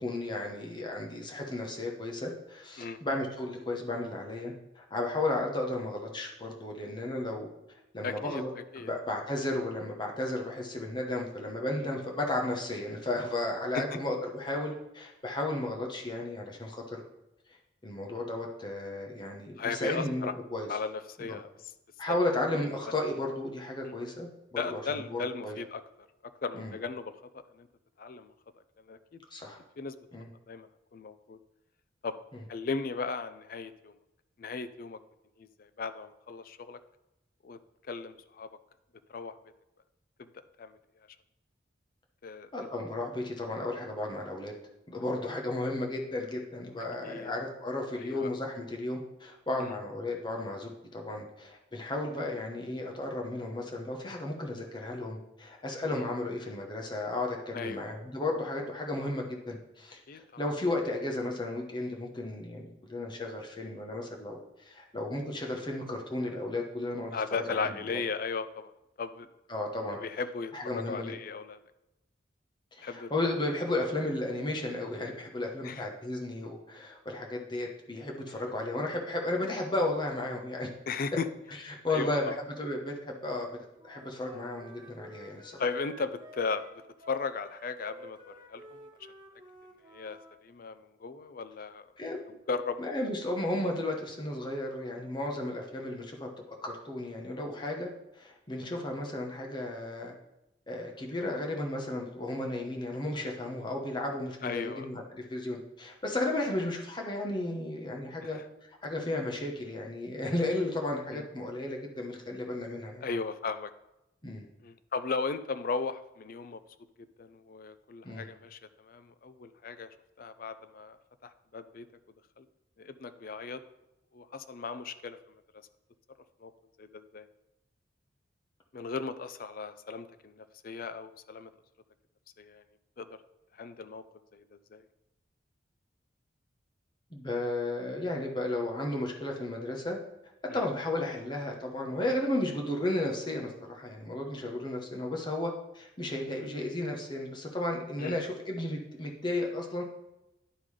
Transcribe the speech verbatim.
أكون يعني عندي صحتي النفسية كويسة، إمم. باعمل شغلي كويس، باعمل اللي عليّا، ع باحاول على قد أقدر ما أغلطش برضه، لإن أنا لو لمّا أكيد، باغلط أكيد. ب باعتذر، ولمّا باعتذر باحس بالندم، فلمّا باندم فباتعب نفسيًا، ف فعلى قد ما أقدر باحاول باحاول ما أغلطش يعني علشان خاطر الموضوع دوّة يعني هي بيساعدني إن أنا بيأثّر أبقى كويس. على آه. النفسية الس باحاول السلبي أتعلم من عامةً. أخطائي برضه، دي حاجة إمم. كويسة ده برضه ده عشان ال ده برضه أيوه. المفيد أكتر، أكتر من إمم. تجنُّب الخطأ إن أنت تتعلّم من خطأك، لإن أكيد صح. أكيد في نسبة إمم. خطأ دايمًا هتكون موجودة. طَب إمم. كلّمني بقى عن نهاية يومك، نهاية يومك بتنهيه إزاي؟ بعد ما بتخلّص شغلك وتكلّم صحابك، بتروّح بيتك بقى، تبدأ تعمل إيه عشان ت آه طبعًا، باروح بيتي طبعًا أول حاجة باقعد مع الأولاد، ده برضه حاجة مهمة جدًا، جدًا، بقى أكيد. عارف قرف اليوم أيوه. وزحمة اليوم، باقعد مع إمم. الأولاد، باقعد مع زوجتي طبعًا، بنحاول بقى يعني إيه، أتقرّب منهم مثلًا لو في حاجة ممكن أذاكرها لهم، أسألهم عملوا إيه في المدرسة، أقعد أتكلّم أيوه. معاهم، دي برضه حاجات حاجة مهمة جدًا. أكيد لو طبعًا. في وقت إجازة مثلًا weekend ممكن يعني كلّنا نشغّل فيلم، والّا مثلًا لو لو ممكن نشغّل فيلم كرتون للأولاد كلّنا نقعد نتفرّج العادات عليه مع بعض. العائلية أيوه طبعًا. طَب آه طبعًا، بيحبّوا دي حاجة يتفرّجوا مهمة على جدًا. إيه أولادك؟ بتحب هو دول بيحبّوا الأفلام الأنيميشن أوي، يعني بيحبّوا الأفلام بتاعة ديزني و والحاجات ديّة بيحبّوا يتفرّجوا عليها، وأنا أحب أحب أنا باتحبّها والله معاهم يعني. أيوه والله طبعًا. باحب ت باتحب آه، بت باحب أتفرّج معاهم جدًا عليها يعني الصراحة. طيب أنت بت بتتفرّج على الحاجة قبل ما تورّيها لهم عشان تتأكد إن هي سليمة من جوّه والّا يعني بتجرّب ما بس هم هم دلوقتي في سِن صغير، يعني معظم الأفلام اللي بنشوفها بتبقى كرتون يعني، ولو حاجة بنشوفها مثلًا حاجة آآ كبيرة غالبًا مثلًا بتبقى هُم نايمين، يعني هُم مش هيفهموها أو بيلعبوا مش أيوه. مندمجين مع التلفزيون، بس غالبًا إحنا مش بنشوف حاجة يعني يعني حاجة حاجة فيها مشاكل يعني إلا طبعًا حاجات إمم. م قليلة جدًا بنخلّي بالنا منها يعني. أيوه فاهمك. إمم. إمم. طب لو أنت مروّح من يوم مبسوط جدًا وكل إمم. حاجة ماشية تمام، أول حاجة شُفتها بعد ما فتحت باب بيتك ودخلت، ابنك بيعيط وحصل معاه مشكلة في المدرسة، بتتصرّف في موقف زي ده إزاي؟ من غير ما تأثّر على سلامتك النفسية أو سلامة أسرتك النفسية يعني، بتقدر تهندل موقف زي ده إزاي؟ ب يعني ب لو عنده مشكلة في المدرسة، لأ طبعًا إمم. باحاول أحلّها طبعًا، وهي غالبًا مش بتضرني نفسيًا الصراحة يعني، الموضوع ده مش هيضرني نفسيًا، هو بس هو مش هيضايق مش هيأذيني نفسيًا، بس طبعًا إن أنا إمم. أشوف ابني مت متضايق أصلًا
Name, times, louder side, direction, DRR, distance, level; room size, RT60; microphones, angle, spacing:
voice 1, 0.0-7.5 7.9-8.5 8.7-17.0 17.8-20.7 21.2-21.4 22.0-25.6 26.5-26.7 29.3-29.6 30.1-30.3 42.5-44.5 44.9-67.2 67.5-68.0 69.5-70.0 70.5-71.1 72.7-80.7 81.6-83.5 83.8-85.6 92.0-92.2 92.5-100.1 100.7-113.1 114.2-114.5 118.0-118.3 137.1-140.0 140.4-149.8, left 2 dB, 25° left, 0 dB, 1.1 m, -34 dB
voice 2, 8.0-8.4 8.7-8.9 11.8-11.9 13.7-14.0 19.6-20.3 20.7-21.7 22.1-22.2 23.9-24.0 24.6-25.8 26.4-27.7 28.0-28.3 28.8-29.2 29.8-30.0 30.5-31.4 32.0-32.2 32.5-33.9 34.4-35.0 35.4-36.8 37.4-37.6 37.9-38.5 39.1-39.4 40.2-40.7 42.2-42.5 47.0-47.3 47.9-48.3 49.6-49.7 55.9-56.0 57.5-57.8 60.1-60.4 67.1-68.7 69.0-69.3 70.0-71.6 72.8-73.1 75.6-75.8 78.3-78.6 80.9-81.3 81.7-82.4 85.6-86.6 87.1-88.6 89.9-91.9 92.5-93.1 104.4-104.9 108.2-108.4 111.1-111.2 113.0-113.7 114.6-116.6 117.0-119.9 120.2-121.0 121.2-121.9 122.4-122.5 122.8-123.6 124.1-125.2 126.4-126.5 126.8-127.3 128.7-131.5 132.4-132.6 133.0-133.2 133.6-134.0 134.3-134.8 140.5-140.6 148.0-148.2, left 4 dB, 50° left, 12 dB, 0.4 m, -36 dB
Wind instrument woodwind instrument, 83.8-90.3, right 1 dB, 25° right, 0.8 m, -51 dB
10.5 x 3.8 x 4.8 m, 0.91 s
head